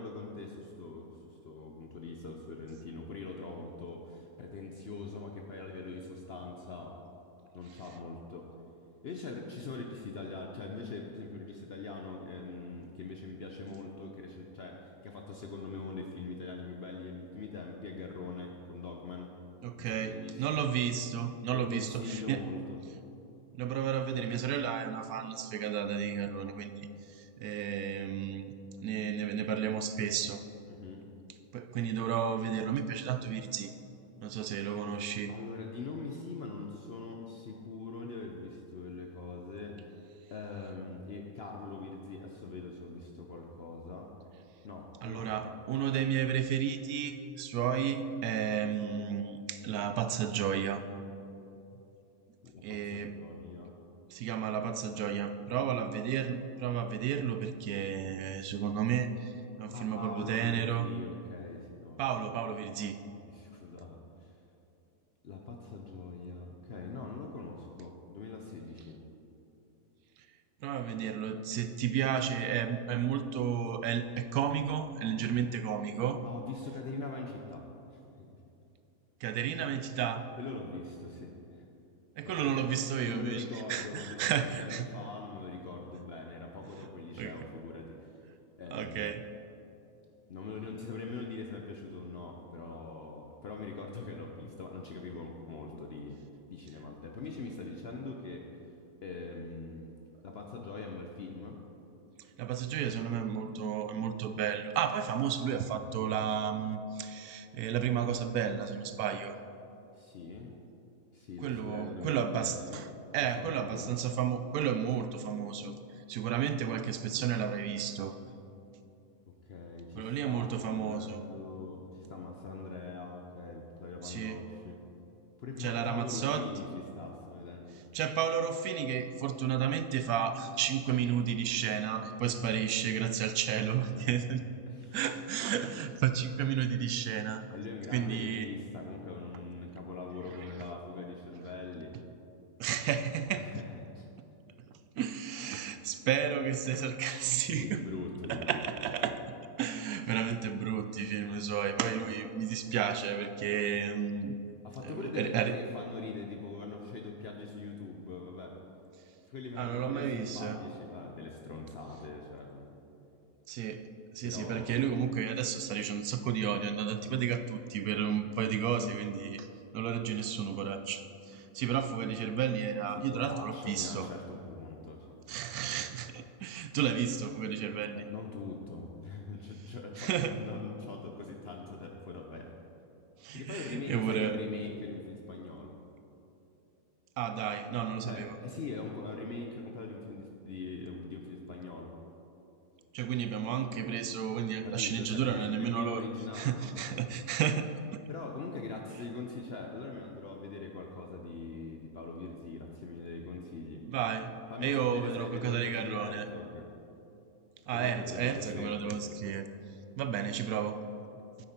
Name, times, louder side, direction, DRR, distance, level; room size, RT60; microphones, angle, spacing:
voice 1, 0.0-7.0 7.5-8.5 9.0-19.3 19.8-20.6 21.5-22.8 30.7-31.1 35.3-40.0 40.3-44.1 44.6-45.5 52.4-53.7 59.7-62.0 63.3-64.3 65.2-69.0 76.2-77.7 77.9-78.4 79.4-79.5 80.4-81.6 82.2-82.6 83.0-88.1 88.6-89.2 90.3-96.2 96.5-98.7 99.0-99.9 100.2-101.6 109.9-110.5 111.1-112.9 113.2-113.9 119.4-124.8 125.4-127.8 132.2-132.5 133.9-134.1 134.7-135.0 137.5-141.9 143.4-143.7 143.9-144.1 147.4-148.6 150.3-150.4 154.6-158.5 159.3-162.8 164.2-164.8 172.9-175.2 177.9-182.6 183.3-185.8 188.0-191.9 194.6-197.0 198.1-203.9 204.5-206.7 207.7-209.0, left 4 dB, 55° left, 1 dB, 0.8 m, -42 dB
voice 2, 19.6-22.5 23.5-28.5 28.8-30.4 31.5-33.7 34.2-35.4 45.0-50.9 52.6-53.2 54.1-59.3 59.6-60.9 62.0-63.0 70.6-76.2 79.2-80.3 82.2-84.9 87.2-87.3 88.7-89.2 102.4-109.4 111.4-112.9 113.1-115.7 116.1-118.2 120.0-121.2 124.0-124.4 125.6-126.5 127.9-134.5 134.9-137.5 137.9-138.5 142.6-143.4 145.0-147.8 148.3-149.2 149.6-154.4 154.8-155.6 159.6-160.6 163.5-163.9 164.1-169.5 169.7-174.1 175.3-178.0 180.0-180.4 183.2-184.4 187.2-188.3 192.9-196.0 196.3-198.1 203.8-206.3 207.7-209.5 210.0-210.8, right 8 dB, 80° right, 10 dB, 1.1 m, -32 dB
9.2 x 9.1 x 4.3 m, 2.9 s
omnidirectional pair, 1.5 m